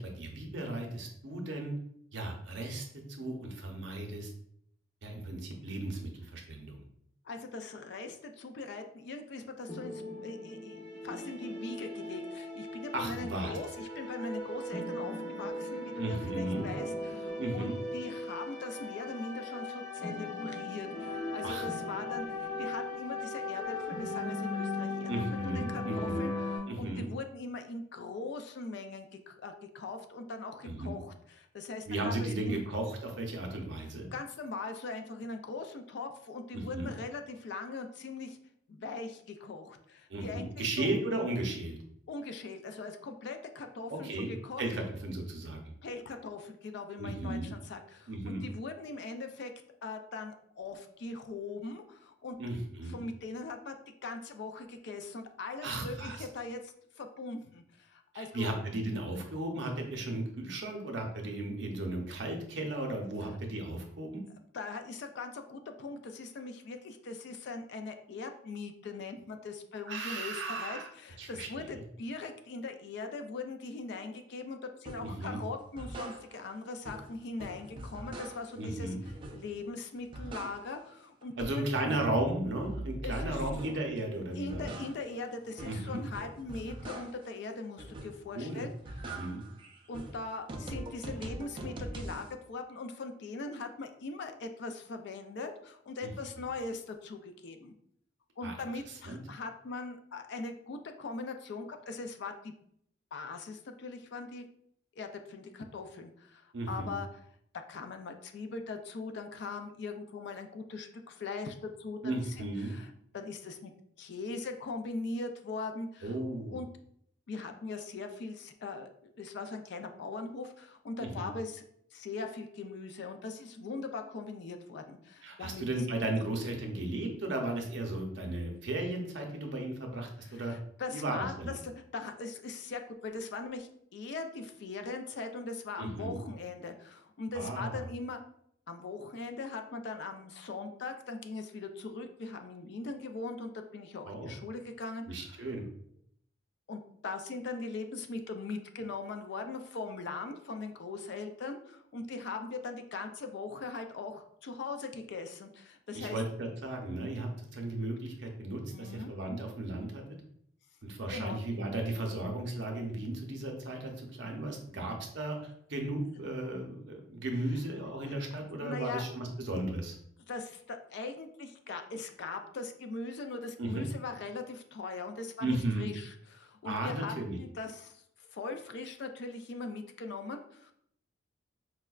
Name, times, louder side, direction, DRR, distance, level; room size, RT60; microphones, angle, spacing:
voice 1, 0.0-1.8 2.1-4.3 5.0-6.8 12.9-13.6 16.0-16.7 17.4-17.8 21.4-21.7 25.1-26.3 26.7-27.1 30.6-30.9 31.9-34.1 36.5-36.9 40.1-41.8 43.9-44.3 44.6-45.7 47.0-47.5 48.1-48.4 52.4-53.0 55.6-56.2 58.1-64.2 69.9-70.9 71.2-71.8 75.0-75.4 78.6-79.0 81.4-84.8 85.6-86.0 88.3-88.7 89.1-89.4 96.0-96.1 98.4-98.5 99.0-99.2 106.5-106.9 112.0-112.7 116.0-116.6 121.0-121.2 125.2-130.5 130.9-131.5 135.8-136.2 137.3-137.7 144.1-144.3 145.1-145.6 155.9-160.0 160.8-170.0 173.6-173.9 175.4-175.9 176.6-177.4, right 2 dB, 65° right, 2 dB, 0.6 m, -35 dB
voice 2, 7.3-32.6 34.1-38.4 38.7-40.9 42.1-44.6 45.8-49.5 49.8-52.4 52.8-53.8 54.0-58.5 64.5-78.9 79.3-82.0 83.0-83.4 84.4-89.3 89.9-97.7 98.4-102.5 103.1-104.4 105.0-107.1 107.7-113.7 114.0-116.1 116.5-116.7 117.3-118.9 119.2-121.6 121.9-125.6 130.2-138.2 138.7-145.5 146.7-156.2 158.7-159.1 161.1-161.4 167.5-167.6 168.1-168.2 168.6-169.1 170.3-180.7, left 3 dB, 60° left, 6 dB, 0.4 m, -41 dB
sound 1, 9.7-26.6, left 2 dB, 35° left, 1.1 m, -38 dB
sound 2, 74.9-75.2 75.6-76.6 76.8-78.6 79.1-79.7 80.0-80.9 81.2-84.0 84.3-87.3 87.8-88.4 88.7-92.3, right 1 dB, 25° right, 0.4 m, -43 dB
4.7 x 2.1 x 2.3 m, 0.68 s
head